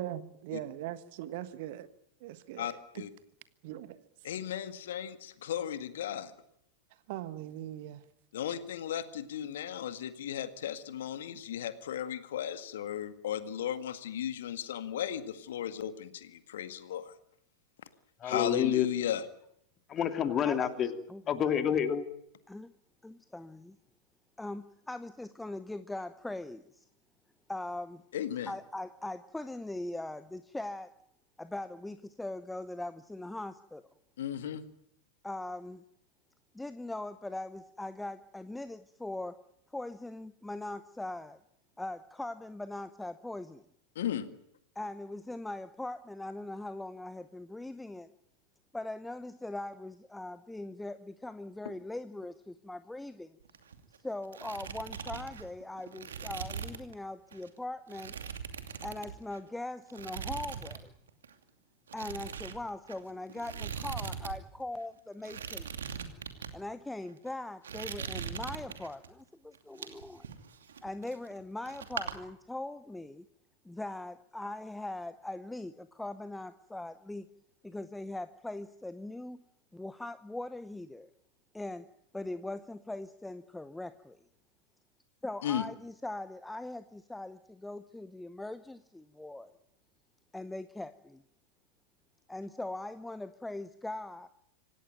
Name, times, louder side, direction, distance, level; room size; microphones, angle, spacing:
voice 1, 0.0-1.9 2.2-2.8 3.6-4.0 7.1-8.0, right 13 dB, 50° right, 1.5 m, -40 dB
voice 2, 2.6-3.1 4.2-6.3 8.3-17.1 18.2-19.2 28.1-28.5 34.2-34.6 44.0-44.3 85.4-85.6, left 10 dB, 60° left, 1.8 m, -35 dB
voice 3, 18.2-18.9 19.9-20.9 21.3-22.1, left 8 dB, 30° left, 2.6 m, -28 dB
voice 4, 23.0-23.8 24.4-26.8 27.5-28.0 28.5-30.9 31.4-33.8 35.2-35.8 36.5-39.4 39.7-41.4 41.8-43.6 44.8-48.1 48.7-53.4 54.0-58.1 58.8-60.9 61.9-65.7 66.5-70.3 70.8-73.2 73.6-77.3 77.6-79.4 79.7-81.1 81.5-81.9 82.1-84.2 85.2-89.5 90.3-91.2 92.3-94.3, left 2 dB, 5° left, 0.9 m, -40 dB
sound 1, 53.4-54.0 54.2-56.9 57.3-57.5 57.9-59.5 59.9-60.8 61.1-61.3 61.9-64.3 64.6-64.7 65.2-66.5 67.1-67.3 67.6-69.1 69.5-71.4 71.7-72.1, right 7 dB, 65° right, 2.6 m, -40 dB
26.5 x 17.5 x 9.1 m
figure-of-eight pair, 90°, 0 cm